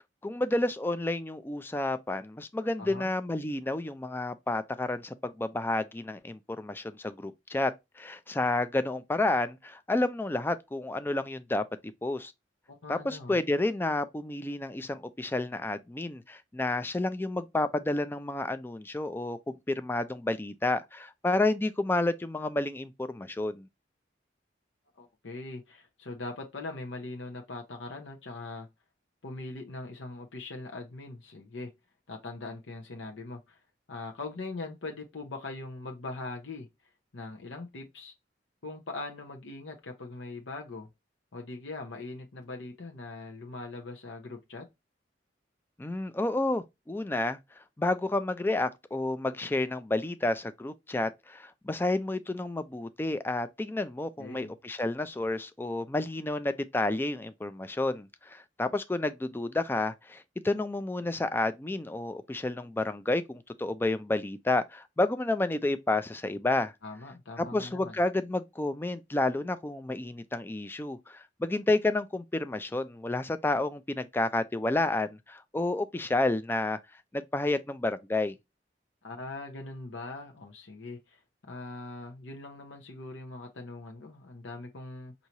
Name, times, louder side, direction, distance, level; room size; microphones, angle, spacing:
voice 1, 0.2-11.6 12.0-12.3 12.9-23.7 45.8-47.4 47.8-66.7 67.4-76.8 77.1-78.4, left 2 dB, 10° left, 0.3 m, -30 dB
voice 2, 2.8-3.1 12.7-13.4 25.0-28.7 29.2-31.7 32.1-33.6 33.9-36.7 37.1-38.1 38.6-40.9 41.3-44.7 54.2-54.5 66.8-68.0 79.0-85.1, left 3 dB, 90° left, 0.8 m, -41 dB
4.5 x 2.7 x 2.7 m
head